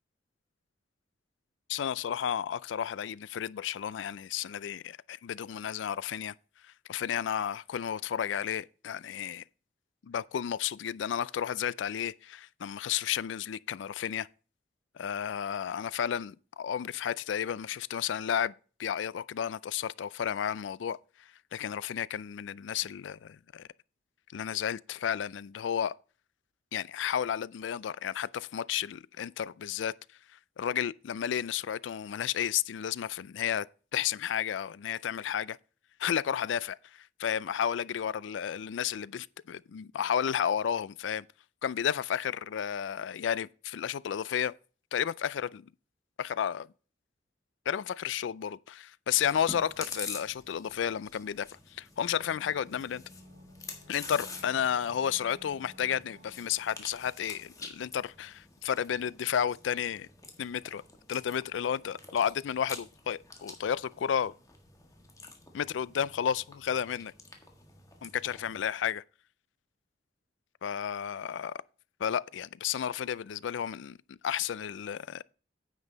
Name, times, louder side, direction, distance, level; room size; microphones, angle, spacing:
voice 1, 1.7-6.3 6.9-9.4 10.0-14.3 15.0-18.5 18.8-21.0 21.5-23.7 24.3-26.0 26.7-29.9 30.6-33.7 33.9-35.6 36.0-41.2 41.6-44.5 44.9-45.7 46.2-46.7 47.7-53.0 53.9-60.1 60.4-60.8 61.1-64.3 65.5-67.1 68.0-69.0 70.6-71.6 72.0-75.2, left 8 dB, 80° left, 0.4 m, -32 dB
Chewing mastication, 49.1-68.6, left 4 dB, 20° left, 1.6 m, -48 dB
sound 1, 52.0-57.7 58.0-58.1, left 1 dB, 50° right, 4.3 m, -56 dB
9.5 x 7.5 x 4.0 m
head